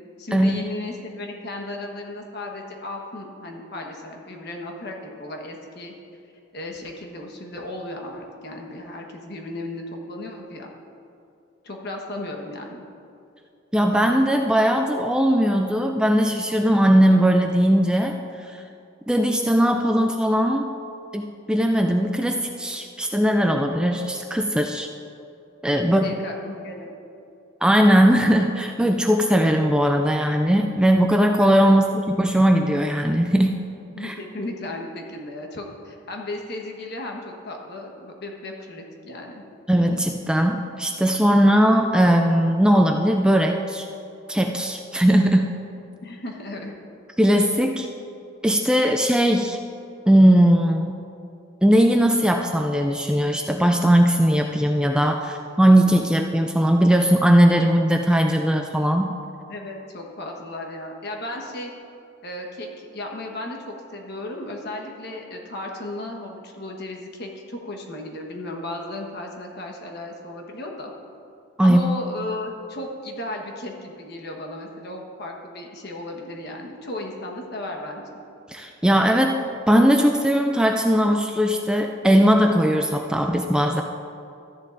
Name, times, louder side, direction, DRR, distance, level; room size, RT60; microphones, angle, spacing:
voice 1, 0.2-5.9 6.5-10.7 11.6-12.8 25.8-26.9 31.7-32.0 33.9-39.4 46.0-46.7 59.5-61.7 62.2-70.9 71.6-78.2, left 1 dB, 50° left, 1 dB, 1.2 m, -35 dB
voice 2, 13.7-18.2 18.5-18.6 19.1-20.7 21.1-24.9 25.6-26.1 27.6-33.6 34.0-34.1 39.7-43.9 44.3-45.5 47.2-47.9 48.4-49.6 50.1-50.9 51.6-59.1 71.6-71.8 78.5-79.4 79.7-83.8, equal, 5° right, 3 dB, 0.3 m, -19 dB
14.0 x 11.0 x 2.6 m, 2.6 s
head